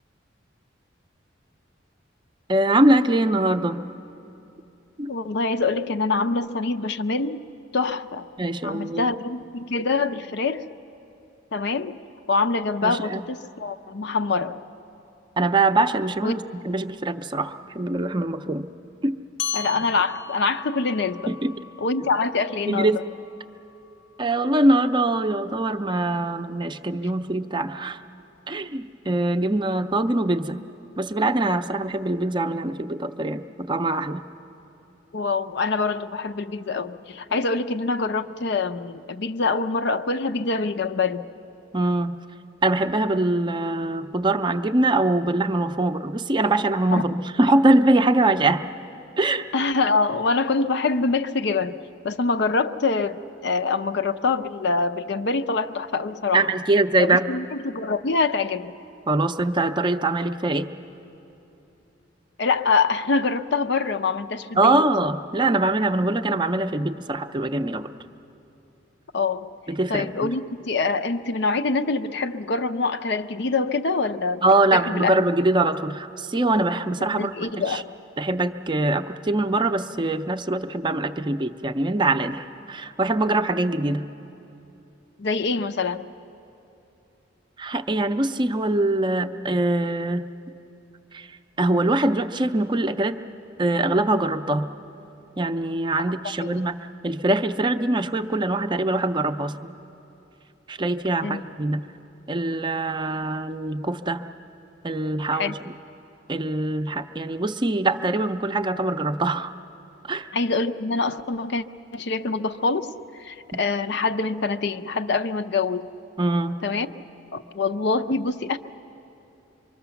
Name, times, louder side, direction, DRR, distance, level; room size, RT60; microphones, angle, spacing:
voice 1, 2.5-3.8 5.0-5.1 8.4-9.1 12.8-13.2 15.4-18.7 19.0-19.2 21.3-21.5 22.7-23.0 24.2-28.0 28.5-30.6 31.0-34.2 41.7-42.1 42.6-48.7 49.2-49.4 56.3-57.3 59.1-60.7 64.6-67.9 69.7-70.3 74.4-77.8 78.2-84.0 87.6-90.2 91.1-91.3 91.6-93.2 93.6-94.7 95.4-96.8 97.0-99.5 100.7-101.8 102.3-104.2 104.8-105.7 106.3-109.5 110.1-110.3 116.2-116.6, right 2 dB, 25° right, 8 dB, 0.5 m, -23 dB
voice 2, 5.1-7.4 7.7-8.3 8.6-10.6 11.5-12.0 12.3-14.6 16.2-16.4 19.5-21.3 21.8-23.0 35.1-41.2 46.9-47.0 49.5-51.8 52.0-56.5 57.0-58.8 62.4-64.8 69.1-69.5 69.9-74.4 74.7-75.2 77.1-77.8 85.2-86.1 96.2-96.5 101.2-101.4 105.3-105.6 110.3-111.6 111.9-112.9 113.2-115.9 116.6-116.9 117.3-118.6, left 4 dB, 60° left, 9 dB, 0.6 m, -25 dB
sound 1, 19.4-24.2, left 7 dB, 85° left, 1.1 m, -37 dB
24.5 x 24.0 x 7.0 m, 2.9 s
head